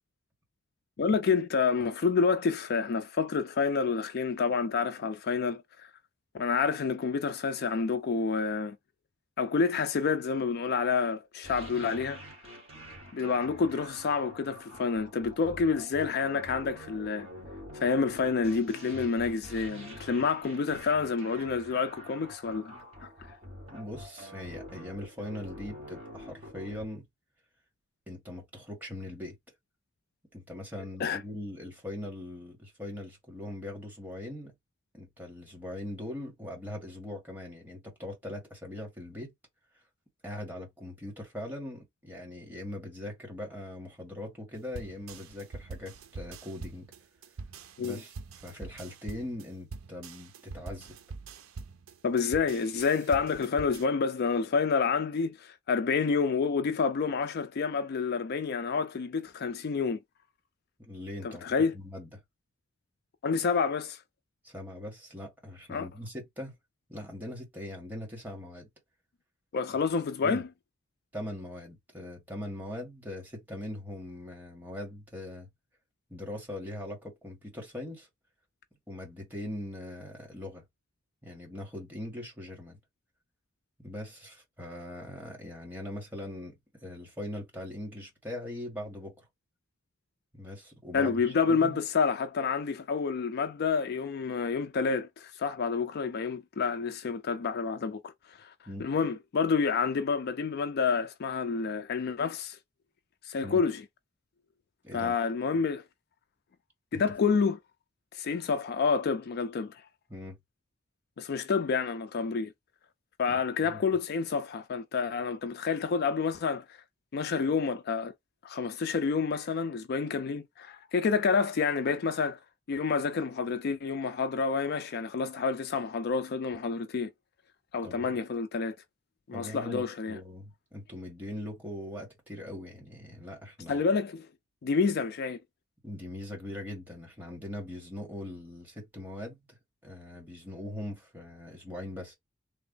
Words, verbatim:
بقول لك إيه، انت المفروض دلوقتي في احنا في فترة فاينل وداخلين طبعا انت عارف على الفاينل. وانا عارف ان الكمبيوتر ساينس عندكم او كلية حاسبات زي ما بنقول عليها الشعب بيقول عليها، بيبقى عندكم دراسة صعبة وكده في الفاينل. انت بتواكب ازاي الحياة انك عندك في ال في ايام الفاينل دي بتلم المناهج ازاي؟ يعني بتلمها على الكمبيوتر فعلا زي ما بيقعدوا ينزلوا عليكم كوميكس ولا؟ بص، هي ايام الفاينل دي بتبقى حرفيا انت ما بتخرجش من البيت. انت مثلا نقول الفاينل الفاينلز كلهم بياخدوا اسبوعين. انت الاسبوعين دول وقبلها باسبوع كمان، يعني انت بتقعد ثلاث اسابيع في البيت قاعد على الكمبيوتر فعلا. يعني يا اما بتذاكر بقى محاضرات وكده، يا اما بتذاكر حاجات كودينج مم. بس. ففي الحالتين انت بتتعذب. طب ازاي ازاي انت عندك الفاينل اسبوعين بس؟ ده انا الفاينل عندي أربعين يوم و- وضيف قبلهم عشر ايام قبل ال أربعين، يعني هقعد في البيت خمسين يوم. ليه انت انت عندكم متخيل؟ كام مادة؟ عندي سبعة بس. سبعة بس؟ لا احنا اه، عندنا ستة. لا عندنا ستة ايه، عندنا تسع مواد. وهتخلصهم في تمن اسبوعين؟ تمن مواد آه، تمن مواد، آه، ستة منهم آه، مواد آه، دراسة ليها علاقة بكمبيوتر ساينس، ومادتين آه، لغة. يعني بناخد انجليش وجيرمان بس. ف يعني انا مثلا الفاينل بتاع الانجليش بتاعي بعد بكرة بس، حلو، وبعد بيبدأ بالمادة شوية. السهلة. حتى أنا عندي في أول مادة يوم يوم تلات، صح؟ بعد بكرة يبقى يوم، لا لسه يوم تلات بعد بعد بكرة. مم. المهم برضو عندي ب- بادئين بمادة اسمها ال- علم النفس، مم. سيكولوجي. ايه ده؟ فالمهم انت الكتاب في- كله تسعين صفحة. اه طب مجال طب، مم. بس مش طب، يعني أنا تمريض. فالكتاب كله تسعين صفحة. فأنت أنا أنت متخيل تاخد قبله مثلا اتناشر يوم ولا خمستاشر يوم، مثلا أسبوعين كاملين. كده كده كرفت، يعني بقيت مثلا يوم أذاكر محاضرتين، يوم محاضرة وهي ماشي. يعني خلصت حوالي تسع محاضرات، فضلنا محاضرتين أو طب تمانية، فضل تلاتة مع طب أصل يعني حداشر يعني. انتوا انتوا مدين لكم وقت كتير قوي يعني. لا بس خلي احنا بالك، دي ميزة مش عيب. دي ميزة كبيرة جدا. احنا عندنا بيزنقوا الست مواد، آه، بيزنقوهم في اسبوعين بس.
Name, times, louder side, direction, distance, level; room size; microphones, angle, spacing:
voice 1, 1.0-5.9 6.3-8.8 9.4-12.2 13.1-17.3 17.7-22.7 23.0-23.1 31.0-31.2 47.8-48.0 52.0-60.0 61.2-61.7 63.2-64.0 65.7-65.9 69.5-70.4 90.9-98.5 98.8-102.6 103.2-103.8 104.9-105.8 106.9-107.6 108.1-109.8 111.2-112.5 113.2-116.6 117.1-118.1 118.4-122.4 122.7-127.1 127.7-128.8 129.3-130.2 133.7-134.3 134.6-135.4, left 5 dB, 50° left, 0.4 m, -28 dB
sound 1, 11.4-26.9, equal, 30° right, 1.4 m, -47 dB
voice 2, 23.7-27.0 28.1-29.4 30.3-34.5 34.9-39.3 40.2-46.9 47.8-48.1 48.4-51.0 60.8-61.5 61.7-62.2 64.4-66.5 66.9-68.7 70.2-70.4 71.1-75.5 76.1-78.1 78.9-80.6 81.2-82.8 83.8-89.1 90.3-91.8 98.7-98.9 103.4-103.6 104.8-105.1 106.9-107.0 110.1-110.4 113.3-113.8 127.8-128.1 129.3-133.9 135.8-139.6 139.8-142.1, left 1 dB, 10° right, 1.5 m, -41 dB
sound 2, 44.7-53.9, right 4 dB, 75° right, 0.5 m, -44 dB
3.3 x 2.0 x 3.8 m
head